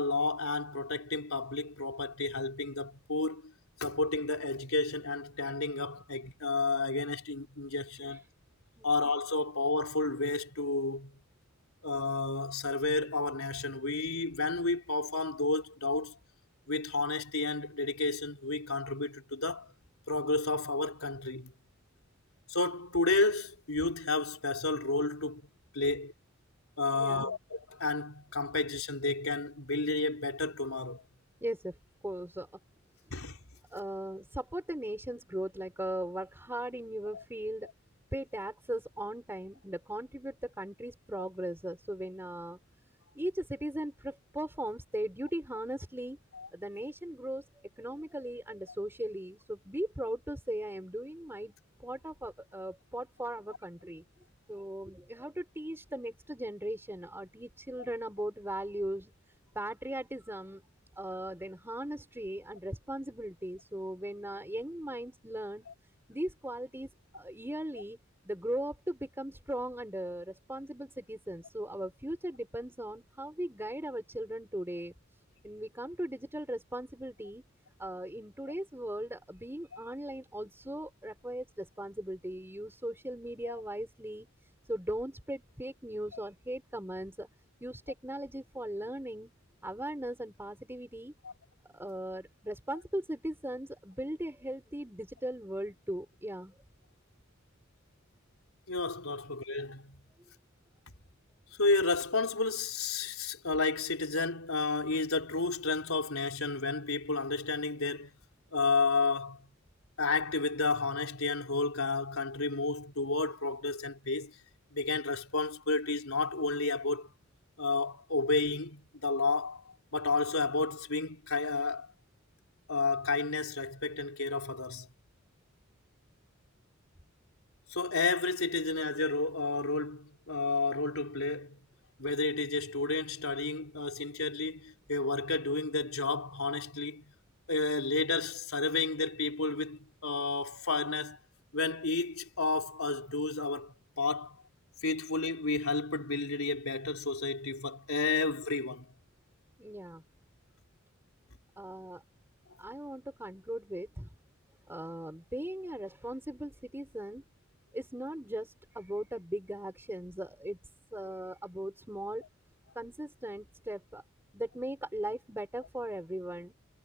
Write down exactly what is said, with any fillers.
law and protecting public property, helping the poor, supporting the education, and standing up ag- uh, against in- injection are also powerful ways to uh, survey our nation. We, when we perform those doubts with honesty and dedication, we contribute to the progress of our country. So today's youth have special role to play uh, Yeah. and competition. They can build a better tomorrow. Yes, of course. Uh, uh, support the nation's growth, like uh, work hard in your field, pay taxes on time, and uh, contribute the country's progress. Uh, So when uh, each citizen pre- performs their duty honestly, the nation grows economically and socially. So be proud to say, I am doing my part of our, uh, part for our country. So you have to teach the next generation or teach children about values, patriotism, uh, then honesty and responsibility. So when uh, young minds learn these qualities uh, yearly, they grow up to become strong and uh, responsible citizens. So our future depends on how we guide our children today. When we come to digital responsibility, uh, in today's world, uh, being online also requires responsibility. Use social media wisely, so don't spread fake news or hate comments. Use technology for learning, awareness, and positivity. Uh, responsible citizens build a healthy digital world too. Yeah. Yes, that's so great. So a responsible s- uh, like citizen uh, is the true strength of nation when people understanding their uh, act with the honesty and whole co- country moves toward progress and peace. Began responsibility is not only about uh, obeying the law but also about showing ki- uh, uh, kindness, respect, and care of others. So every citizen has a ro- uh, role uh, role to play, whether it is a student studying uh, sincerely, a worker doing their job honestly, a leader surveying their people with uh, fairness. When each of us does our part faithfully, we help build a better society for everyone. Yeah. Uh, I want to conclude with uh, being a responsible citizen is not just about a big actions. uh, It's uh, about small, consistent step that make life better for everyone.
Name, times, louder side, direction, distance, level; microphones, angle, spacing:
voice 1, 0.0-3.5 3.8-8.2 8.8-11.1 11.8-16.2 16.7-19.7 20.1-21.5 22.5-25.4 25.7-26.1 26.8-31.0 33.1-33.4 37.1-37.2 46.3-46.5 83.5-83.6 91.2-91.3 98.7-100.0 101.6-108.1 108.5-109.5 110.0-114.4 114.7-117.1 117.6-121.9 122.7-124.9 127.7-131.6 132.0-137.1 137.5-141.2 141.5-144.4 144.8-148.9, left 3 dB, 80° left, 3.9 m, -31 dB
voice 2, 26.9-27.3 31.4-31.8 32.0-32.5 33.7-37.7 38.1-42.6 43.1-46.2 46.5-51.5 51.8-54.0 54.5-59.1 59.5-60.6 61.0-65.6 66.1-68.0 68.2-74.9 75.4-77.4 77.8-84.3 84.7-87.3 87.6-89.3 89.6-91.1 91.7-96.5 149.6-150.0 151.6-152.0 152.6-154.1 154.7-157.2 157.7-160.6 160.9-162.2 162.7-164.0 164.3-166.5, right 1 dB, 10° right, 6.6 m, -38 dB
head